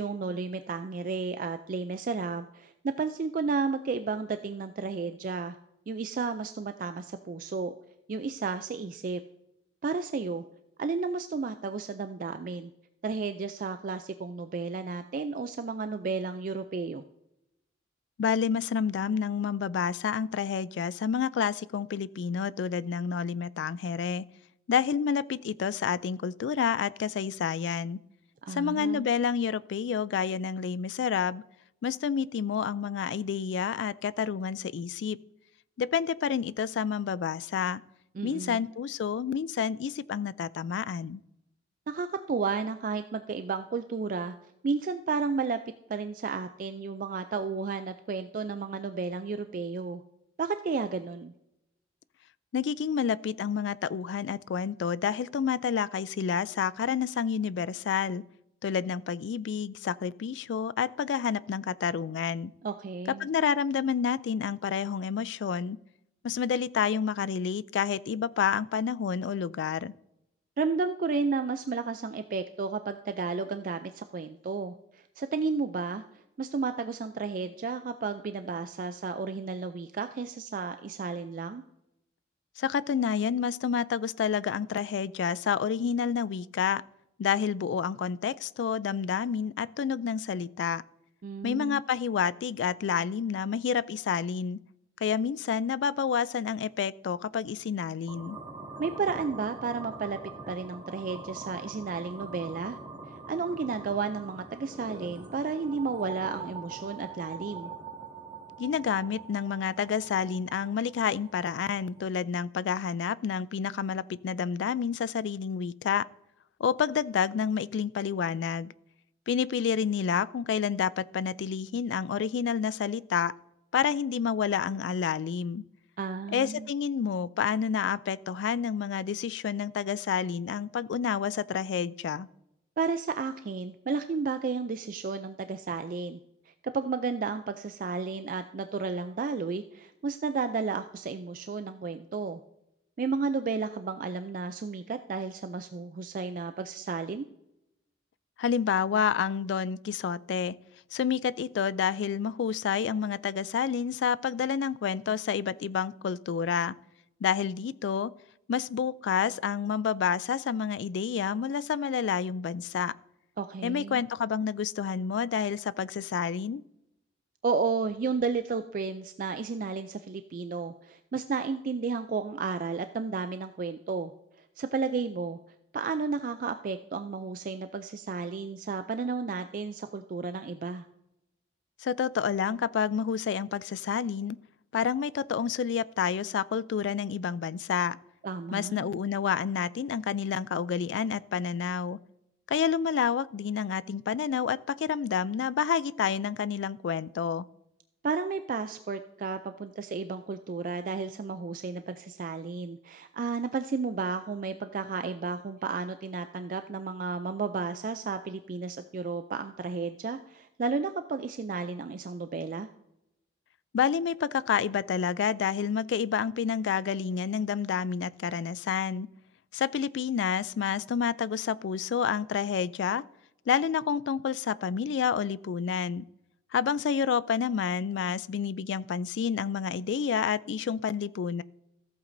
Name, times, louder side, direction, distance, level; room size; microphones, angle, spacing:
voice 1, 0.0-5.6 5.9-7.8 8.1-9.2 9.8-10.4 10.8-12.7 13.0-17.0 28.4-29.1 38.1-38.6 41.9-44.3 44.6-45.6 45.9-50.0 50.4-51.3 62.6-63.3 70.6-81.6 91.2-91.8 98.8-100.2 100.5-102.8 103.1-107.7 126.0-126.7 132.8-136.2 136.6-142.4 143.0-147.3 163.4-164.0 167.4-174.1 174.4-175.4 175.7-180.9 188.2-189.0 198.0-212.7, right 4 dB, 45° right, 0.3 m, -32 dB
voice 2, 18.2-24.3 24.7-28.0 28.5-31.4 31.8-35.2 35.8-37.8 38.2-41.2 52.5-58.2 58.6-62.5 63.2-65.8 66.2-69.9 82.6-86.8 87.2-90.8 91.4-94.6 95.0-98.4 108.6-116.1 116.6-118.7 119.3-123.3 123.7-125.6 126.3-132.3 148.4-150.6 150.9-156.7 157.2-158.1 158.5-162.9 163.6-166.6 181.8-184.4 184.7-188.0 188.5-192.0 192.5-197.5 213.7-219.1 219.5-223.0 223.5-226.0 226.5-231.4, left 7 dB, 80° left, 0.3 m, -29 dB
sound 1, 98.1-112.1, right 4 dB, 25° right, 1.7 m, -43 dB
14.5 x 8.2 x 2.6 m
head